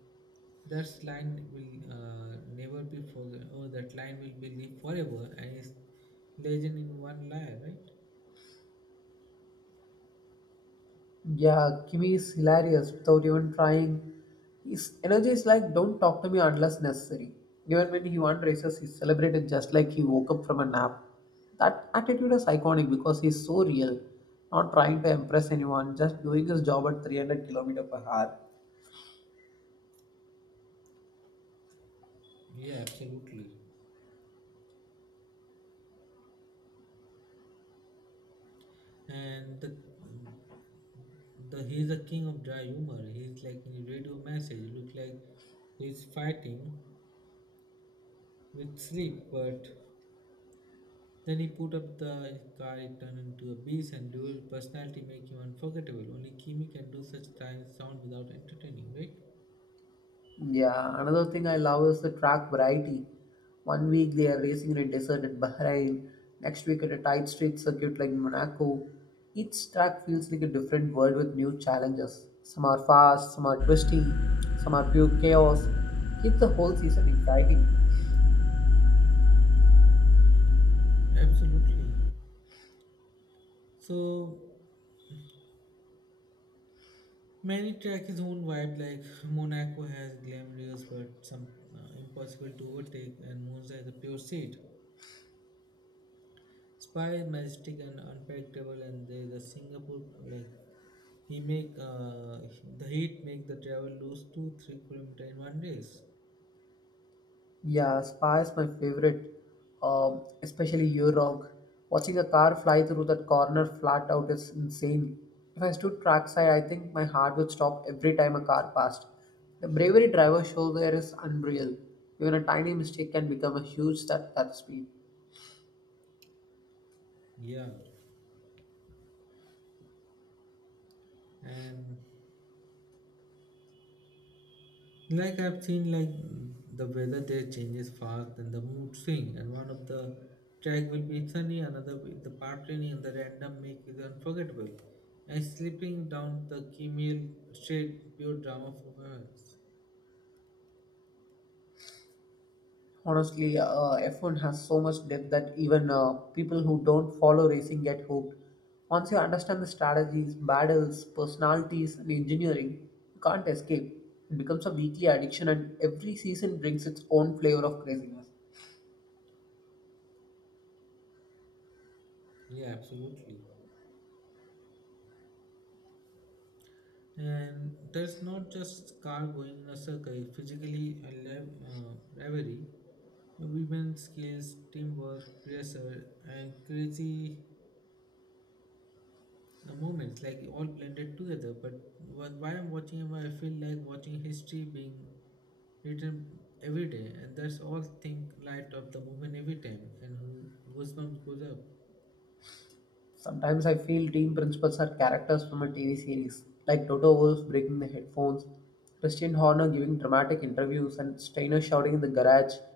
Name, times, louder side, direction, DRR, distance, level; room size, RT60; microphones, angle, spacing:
voice 1, 0.6-5.7 6.4-7.8 32.5-33.5 39.1-39.7 40.0-40.3 40.9-45.1 45.8-46.7 48.5-49.7 51.3-59.1 60.3-60.4 81.1-82.0 83.8-84.4 85.1-85.2 87.4-94.6 96.9-100.5 101.3-106.0 127.4-127.8 131.4-132.0 133.2-140.1 140.6-144.7 145.3-149.3 172.5-173.4 177.2-182.7 183.4-187.3 189.6-195.1 195.8-201.6, right 1 dB, 60° right, 8 dB, 1.0 m, -38 dB
voice 2, 11.2-14.0 14.6-17.3 17.7-18.7 19.0-20.9 21.6-24.0 24.5-28.3 60.4-63.0 63.7-66.0 66.4-68.8 69.4-72.1 72.6-74.1 74.7-75.6 76.2-77.6 107.6-109.2 109.8-111.4 111.9-115.1 115.6-119.0 119.6-121.8 122.2-124.8 153.0-158.3 158.9-162.7 163.2-163.9 164.3-168.2 203.3-206.3 206.7-208.4 209.0-212.6, left 3 dB, 20° left, 11 dB, 0.5 m, -27 dB
sound 1, 73.6-82.1, left 3 dB, 80° left, 0.4 m, -21 dB
19.5 x 6.9 x 4.6 m, 0.82 s
head